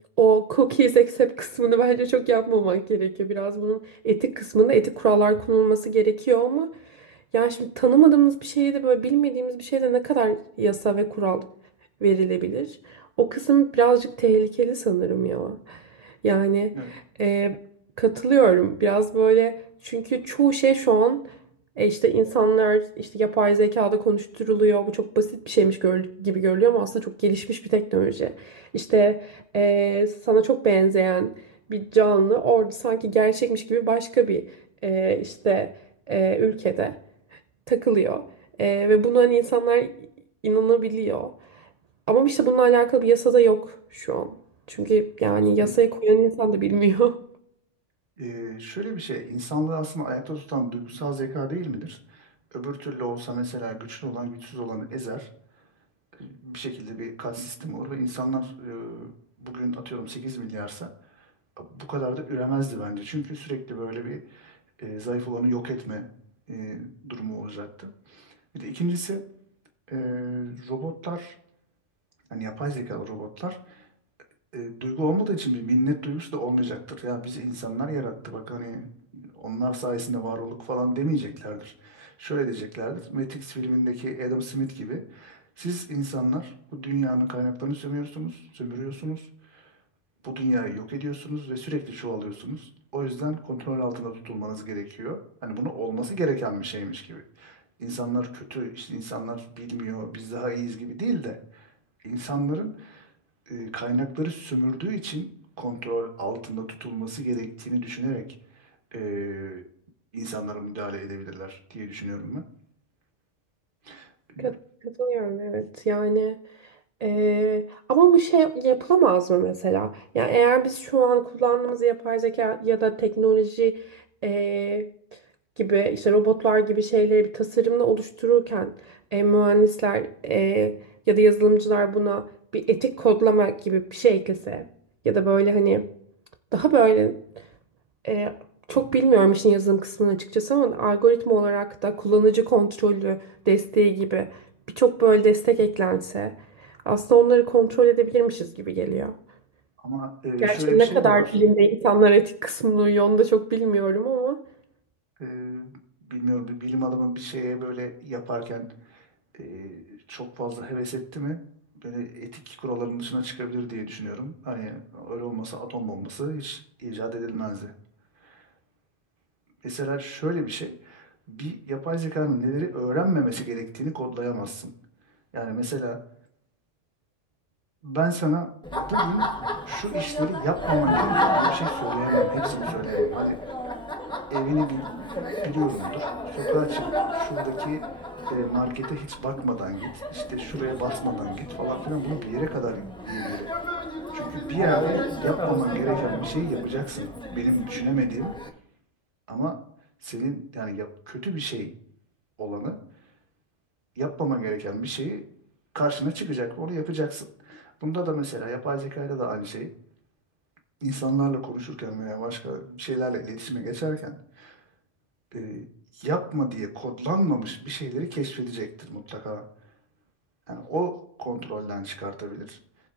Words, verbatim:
O cookies accept kısmını bence çok yapmamak gerekiyor. Biraz bunun etik kısmında etik kurallar konulması gerekiyor ama yani şimdi tanımadığımız bir şeyi de böyle bilmediğimiz bir şeyde ne kadar yasa ve kural verilebilir? O kısım birazcık tehlikeli sanırım ya. Yani Evet. e, katılıyorum. Biraz böyle çünkü çoğu şey şu an e, işte insanlar işte yapay zekada konuşturuluyor. Bu çok basit bir şeymiş gör- gibi görülüyor ama aslında çok gelişmiş bir teknoloji. İşte e, sana çok benzeyen bir canlı orada sanki gerçekmiş gibi başka bir e, işte e, ülkede takılıyor. E, ve buna hani insanlar inanabiliyor. Ama işte bununla alakalı bir yasada yok şu an. Çünkü yani yasayı koyan insan da bilmiyor. Ee, şöyle bir şey, insanlığı aslında ayakta tutan duygusal zeka değil midir? Öbür türlü olsa mesela güçlü olan güçsüz olanı ezer. Bir şekilde bir kaç sistemi olur ve insanlar e, bugün atıyorum sekiz milyarsa bu kadar da üremezdi bence. Çünkü sürekli böyle bir e, zayıf olanı yok etme e, durumu olacaktı. Bir de ikincisi e, robotlar, yani yapay zekalı robotlar e, duygu olmadığı için bir minnet duygusu da olmayacaktır. Ya bizi insanlar yarattı bak hani onlar sayesinde var olduk falan demeyeceklerdir. Şöyle diyeceklerdir. Matrix filmindeki Adam Smith gibi. Siz insanlar bu dünyanın kaynaklarını sömürüyorsunuz, sömürüyorsunuz. Bu dünyayı yok ediyorsunuz ve sürekli çoğalıyorsunuz. O yüzden kontrol altında tutulmanız gerekiyor. Hani bunu olması gereken bir şeymiş gibi. İnsanlar kötü, işte insanlar bilmiyor, biz daha iyiyiz gibi değil de insanların e, kaynakları sömürdüğü için kontrol altında tutulması gerektiğini düşünerek e, insanlara müdahale edebilirler diye düşünüyorum ben. Kat- Katılıyorum, evet. Yani Ee, ama bu şey yapılamaz mı mesela? Yani eğer biz şu an kullandığımız yapay zeka ya da teknoloji e, gibi işte robotlar gibi şeyleri bir tasarımla oluştururken e, mühendisler e, ya da yazılımcılar buna bir etik kodlama gibi bir şey eklese ya da böyle hani daha böyle e, çok bilmiyorum işin yazılım kısmını açıkçası ama algoritma olarak da kullanıcı kontrolü desteği gibi birçok böyle destek eklense aslında onları kontrol edebilirmişiz gibi geliyor. Ama e, şöyle Gerçi bir ne şey de kadar var. bilimde insanlar etik kısmını uyuyor onu da çok bilmiyorum ama E, Bilmiyorum bir bilim adamı bir şeye böyle yaparken e, çok fazla heves etti mi böyle etik kuralların dışına çıkabilir diye düşünüyorum. Hani öyle olmasa atom bombası hiç icat edilmezdi. Mesela şöyle bir şey, bir yapay zekanın neleri öğrenmemesi gerektiğini kodlayamazsın. Yani mesela ben sana bugün şu işleri yapmaman gerekiyor diye bir şey söyleyemem, hepsini söyleyemem. Hadi evini bil, biliyorumdur. Sokağa çık, şuradaki e, markete hiç bakmadan git, işte şuraya basmadan git falan filan bunu bir yere kadar diyebilirim. Çünkü bir yerde yapmaman gereken bir şeyi yapacaksın. Benim düşünemediğim ama senin yani yap, kötü bir şey olanı yapmaman gereken bir şeyi karşına çıkacak. Onu yapacaksın. Bunda da mesela yapay zekayla da aynı şey. İnsanlarla konuşurken veya başka şeylerle iletişime geçerken e, yapma diye kodlanmamış bir şeyleri keşfedecektir mutlaka. Yani o kontrolden çıkartabilir.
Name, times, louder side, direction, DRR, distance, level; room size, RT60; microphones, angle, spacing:
voice 1, 0.2-6.7 7.0-7.1 7.3-11.5 12.0-17.6 18.0-19.6 19.8-21.2 21.8-31.3 31.7-34.4 34.8-35.7 36.1-36.9 37.7-38.2 38.6-39.9 40.4-41.3 42.1-44.4 44.7-47.2 114.4-114.6 115.0-116.4 117.0-124.9 125.6-130.8 131.1-132.3 132.5-134.6 135.0-135.9 136.5-137.2 138.0-138.3 138.7-144.4 144.8-146.4 146.9-149.1 150.4-154.4, right 5 dB, 65° right, 9 dB, 0.4 m, -21 dB
voice 2, 48.2-55.3 56.2-59.1 59.4-60.9 61.2-61.3 61.6-66.1 66.5-69.2 69.9-71.3 72.3-73.9 74.5-78.9 79.1-89.7 90.2-101.7 102.0-103.1 103.5-105.3 105.6-108.2 108.6-109.7 110.1-112.4 113.8-114.5 149.8-151.2 155.2-155.7 156.1-159.1 159.4-161.4 161.8-167.7 168.2-168.5 169.6-174.7 175.3-176.0 177.8-179.3 179.7-183.6 184.3-185.1 185.4-186.8 187.1-193.5 194.1-198.3 199.3-199.6 200.0-201.7 202.4-202.8 204.0-205.2 205.7-209.7 210.8-214.6 215.3-215.6 215.9-219.4 220.5-222.6, right 2 dB, 45° right, 5 dB, 1.4 m, -30 dB
Laughter, 178.6-198.5, equal, 5° left, 0.8 m, -30 dB
18.5 x 7.0 x 2.5 m, 0.69 s
omnidirectional pair, 1.2 m